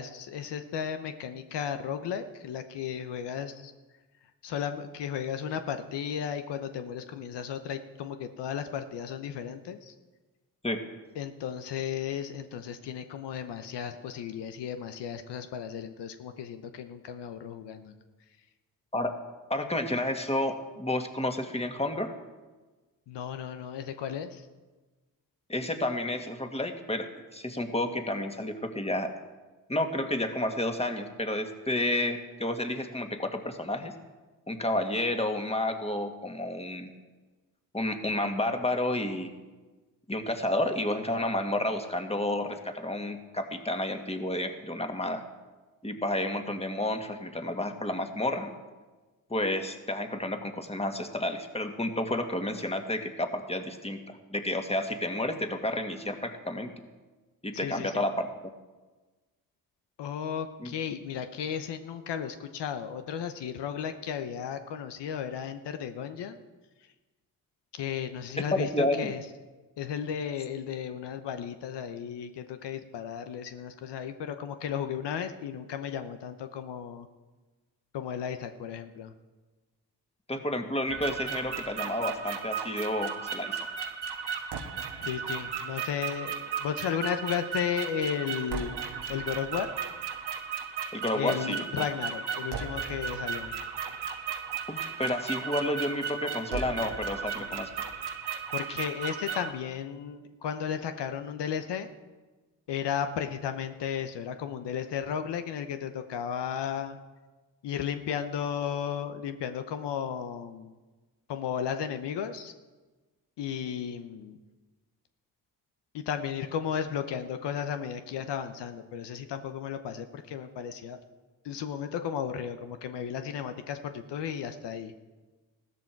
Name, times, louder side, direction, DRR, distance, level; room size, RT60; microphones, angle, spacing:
voice 1, 0.0-3.7 4.4-9.9 11.2-18.0 23.1-24.5 57.5-58.0 60.0-66.4 67.7-69.2 69.8-77.1 77.9-79.1 85.0-88.7 89.1-89.7 91.1-93.5 98.5-101.9 102.7-107.0 107.6-110.7 111.3-112.5 113.4-114.4 115.9-121.0 121.4-124.9, left 8 dB, 80° left, 8 dB, 0.9 m, -34 dB
voice 2, 19.5-22.1 25.5-29.1 29.7-33.9 34.5-36.9 37.7-39.3 40.1-45.2 45.8-48.5 49.3-56.7 57.4-58.3 60.6-60.7 68.4-69.1 80.3-83.6 90.9-91.8 94.7-97.7, left 1 dB, 15° left, 5 dB, 2.0 m, -31 dB
sound 1, 80.9-99.5, right 6 dB, 75° right, 1.4 m, -35 dB
15.0 x 13.0 x 4.6 m, 1.3 s
supercardioid pair, 50°, 41 cm